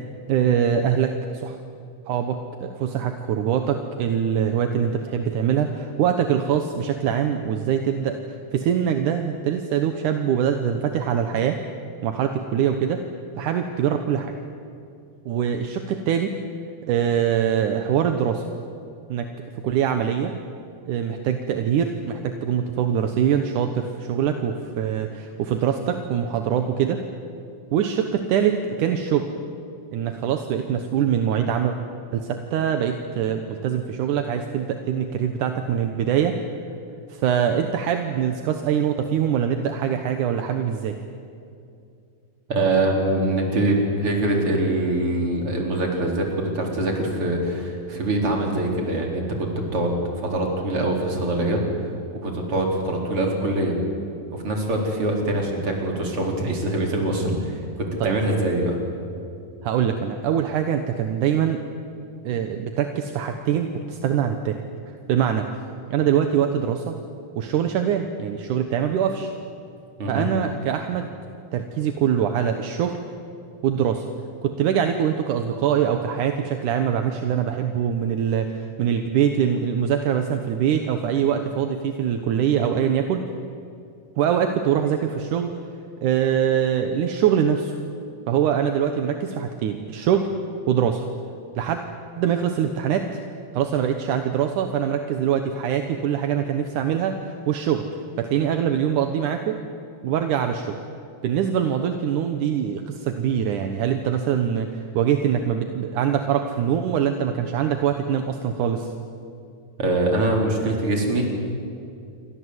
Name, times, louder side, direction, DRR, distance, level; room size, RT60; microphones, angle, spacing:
voice 1, 0.3-1.6 2.1-8.2 8.5-11.6 12.0-13.0 13.4-14.3 15.3-16.3 16.9-18.5 19.1-19.3 19.6-20.3 20.9-27.0 27.7-29.3 29.9-31.8 32.1-36.4 37.1-41.0 58.0-58.2 59.6-61.6 62.2-64.6 65.1-65.5 65.9-67.0 67.4-69.3 70.1-71.1 71.5-73.0 73.6-74.1 74.4-83.2 84.2-85.5 86.0-87.8 88.3-90.3 90.7-91.1 91.6-91.8 92.2-93.2 93.5-99.6 100.0-100.7 101.2-108.9, right 8 dB, 65° right, 6 dB, 2.2 m, -23 dB
voice 2, 42.5-51.9 52.2-53.7 54.3-58.8 70.0-70.3 109.8-111.2, right 1 dB, 35° right, 1 dB, 4.7 m, -24 dB
28.0 x 24.5 x 8.1 m, 2.5 s
omnidirectional pair, 4.6 m